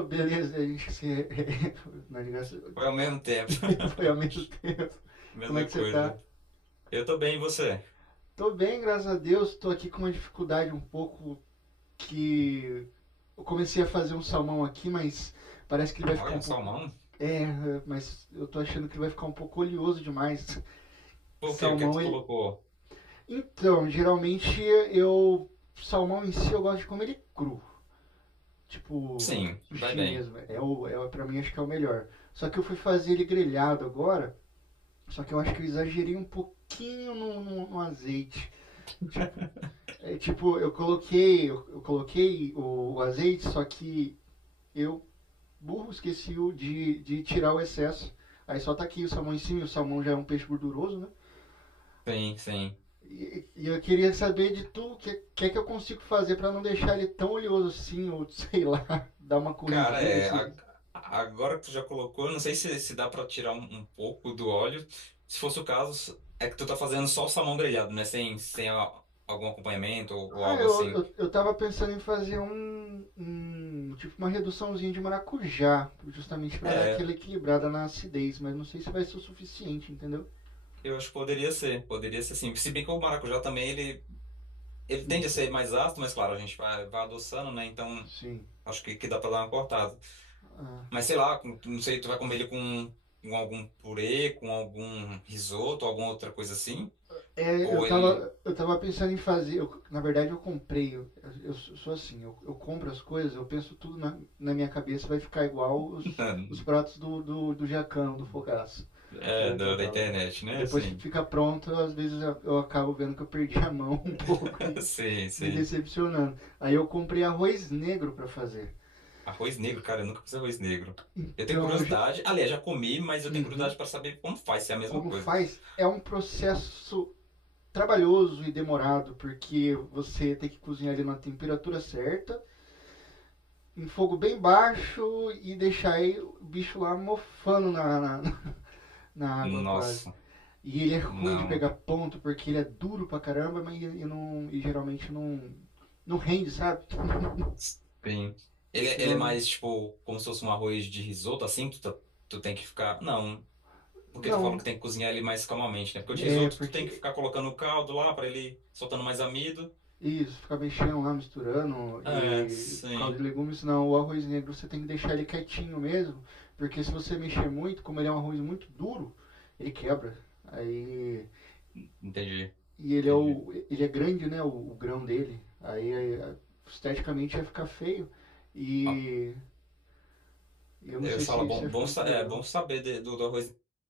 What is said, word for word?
Beleza, a gente se... Foi ao mesmo tempo. Foi ao mesmo tempo. Mesma Como é que coisa. Você tá? Eu tô bem, e você? Tô bem, graças a Deus. Tô aqui com uma dificuldade um pouco que... Eu comecei a fazer um salmão aqui, mas parece que ele vai ficar Olha, um salmão? Pouco... É, mas eu tô achando que ele vai ficar um pouco oleoso demais. Por que? O que você colocou? Então, geralmente eu... Salmão em si eu gosto de comer ele cru. Tipo, sim, vai bem. Mesmo. É o, é, pra mim acho que é o melhor. Só que eu fui fazer ele grelhado agora. Só que eu acho que eu exagerei um pouquinho no, no, no azeite. Tipo, é, tipo, eu coloquei, eu, eu coloquei o, o azeite, só que eu, burro, esqueci de, de tirar o excesso. Aí só tá aqui o salmão em cima, e o salmão já é um peixe gorduroso, né? Sim, sim. E, e eu queria saber de tu, o que, que é que eu consigo fazer pra não deixar ele tão oleoso assim, ou sei lá, dar uma corrida. Cara, é, assim. a, agora que tu já colocou, eu não sei se, se dá pra tirar um, um pouco do óleo. Se fosse o caso, é que tu tá fazendo só o salmão grelhado, né? Sem, sem a, algum acompanhamento ou, ou ah, algo eu, assim. Eu, eu tava pensando em fazer um, um, tipo uma reduçãozinha de maracujá, justamente pra é. dar aquela equilibrada na acidez, mas não sei se vai ser o suficiente, entendeu? Eu acho que poderia ser, poderia ser sim. Se bem que o maracujá também, ele, ele tende a ser mais ácido, mas claro, a gente vai, vai adoçando, né? Então, sim. acho que, que dá pra dar uma cortada. Ah. Mas sei lá, não sei, tu vai comer ele com, com algum purê, com algum risoto, alguma outra coisa assim? É, eu tava, ele... eu tava pensando em fazer, eu, na verdade eu comprei, eu, eu sou assim, eu, eu compro as coisas, eu penso tudo na, na minha cabeça, vai ficar igual os, os pratos do, do, do Jacão, do Fogaço. É, da, da internet, né? Depois sim. que fica pronto, às vezes eu, eu acabo vendo que eu perdi a mão um pouco e sim, sim. me decepcionando. Aí eu comprei arroz negro pra fazer. Arroz negro, cara, eu nunca fiz arroz negro. Então, eu tenho curiosidade, já... aliás, já comi, mas eu tenho uhum. curiosidade pra saber como faz, se é a mesma como coisa. Como faz? É um processo trabalhoso e demorado, porque você tem que cozinhar ele na temperatura certa, em fogo bem baixo e deixar aí o bicho lá mofando na... na... na água. Nossa. Quase. E ele é ruim não. de pegar ponto, porque ele é duro pra caramba, mas e, não, e geralmente não, não rende, sabe? Sim. Ele, ele é mais tipo, como se fosse um arroz de risoto, assim, tu, tá, tu tem que ficar... Não, porque não. tu fala que tem que cozinhar ele mais calmamente, né? Porque o de risoto é, porque... tu tem que ficar colocando o caldo lá pra ele soltando mais amido. Isso, ficar mexendo lá, misturando é, e caldo de legumes. Não, o arroz negro você tem que deixar ele quietinho mesmo, porque se você mexer muito, como ele é um arroz muito duro, ele quebra. Aí... Entendi. E ele, Entendi. É, o, ele é grande, né, o, o grão dele. Aí, aí esteticamente vai ficar feio. E... Ah. Eu não eu sei falo, se bom, bom, é bom saber de, do, do arroz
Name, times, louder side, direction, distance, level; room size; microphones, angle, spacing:
voice 1, 0.0-2.7 3.5-6.1 8.4-11.3 12.0-12.8 13.5-16.7 17.2-21.1 21.5-22.2 22.9-25.4 25.8-27.7 28.7-29.4 29.7-34.3 35.1-36.4 36.7-39.2 40.0-44.1 44.7-45.0 45.6-51.6 53.1-60.5 70.3-80.2 85.0-85.3 88.0-88.4 90.5-90.8 97.1-110.1 110.5-119.5 121.2-122.0 123.3-123.7 124.9-127.1 127.7-133.2 133.8-140.0 140.3-145.6 146.1-147.5 148.7-149.4 153.7-153.8 154.1-154.6 156.0-157.0 160.0-170.2 170.5-171.5 172.8-176.3 176.7-179.4 180.8-182.4, equal, 30° left, 1.5 m, -30 dB
voice 2, 2.8-3.9 5.3-6.1 6.9-7.9 16.1-16.9 21.4-22.5 29.2-30.2 39.2-39.4 52.1-52.7 59.7-60.4 61.0-66.1 66.4-68.9 69.3-70.9 76.6-77.0 80.8-84.0 84.9-88.1 88.7-90.3 90.9-92.9 93.2-96.9 97.6-98.2 106.2-106.7 108.1-108.4 109.1-111.0 114.1-114.3 114.6-115.6 119.3-120.9 121.4-125.3 139.4-140.0 141.1-141.6 147.6-147.7 148.0-148.3 148.7-151.9 152.3-153.4 154.2-156.5 156.7-159.7 162.0-163.2 171.7-172.5 173.1-173.3 178.8-178.9 181.0-183.5, equal, 35° right, 1.1 m, -32 dB
3.7 x 2.1 x 2.4 m
head